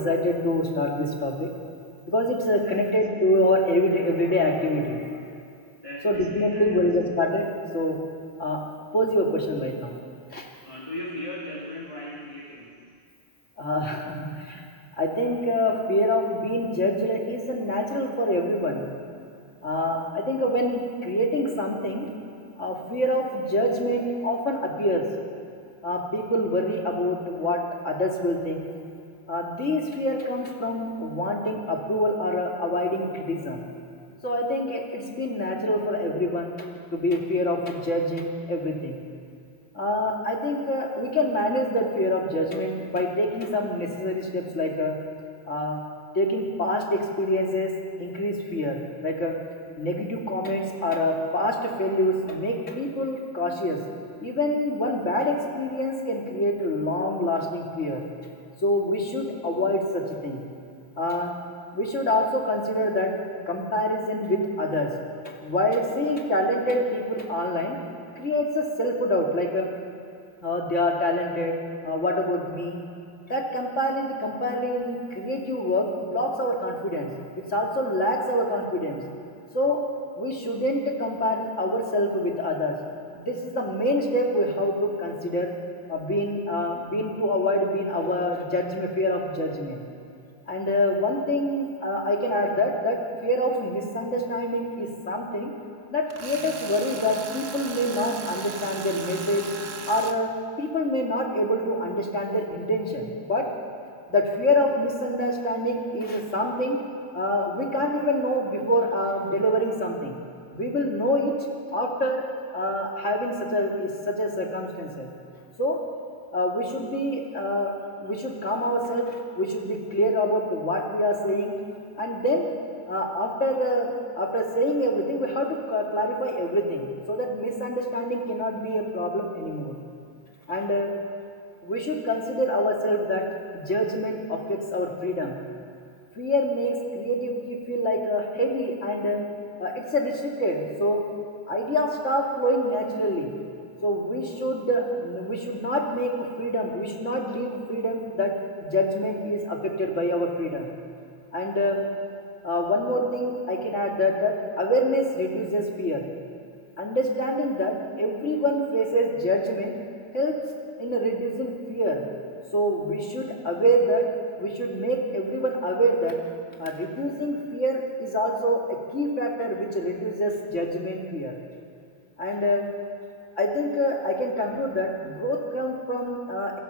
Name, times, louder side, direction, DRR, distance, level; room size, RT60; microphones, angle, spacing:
voice 1, 0.0-1.5 2.1-5.2 6.0-7.4 7.7-8.0 8.4-8.6 8.9-10.0 10.3-10.5 13.6-14.6 15.0-18.9 19.6-22.1 22.6-25.0 25.8-28.6 29.3-33.6 34.2-39.0 39.7-44.9 45.5-45.8 46.1-47.7 48.0-49.4 49.8-53.8 54.2-58.0 58.6-60.4 61.0-61.3 61.7-63.1 63.5-64.9 65.2-67.8 68.2-69.7 70.4-71.6 71.8-72.8 73.2-77.1 77.4-79.0 79.5-79.8 80.2-82.7 83.1-85.5 85.9-89.8 90.5-95.5 95.9-99.5 99.9-100.3 100.6-103.4 104.1-106.8 107.1-110.1 110.5-111.3 111.7-112.2 112.5-115.1 115.6-115.8 116.3-117.7 118.0-121.5 122.0-122.5 122.9-123.9 124.2-129.8 130.5-130.9 131.6-133.2 133.5-135.4 136.2-139.2 139.6-141.0 141.5-143.3 143.8-148.3 148.6-150.7 151.3-151.8 152.4-156.1 156.8-159.7 160.1-160.3 160.8-162.0 162.5-164.1 164.4-166.2 166.6-171.4 172.2-172.7 173.4-176.5, equal, 80° left, -1 dB, 3.2 m, -26 dB
voice 2, 5.8-6.9 10.6-12.8, left 1 dB, 25° left, -6 dB, 3.1 m, -37 dB
Tools, 96.1-100.2, right 5 dB, 90° right, 1.6 m, -37 dB
29.5 x 20.0 x 5.8 m, 2.4 s
omnidirectional pair, 1.3 m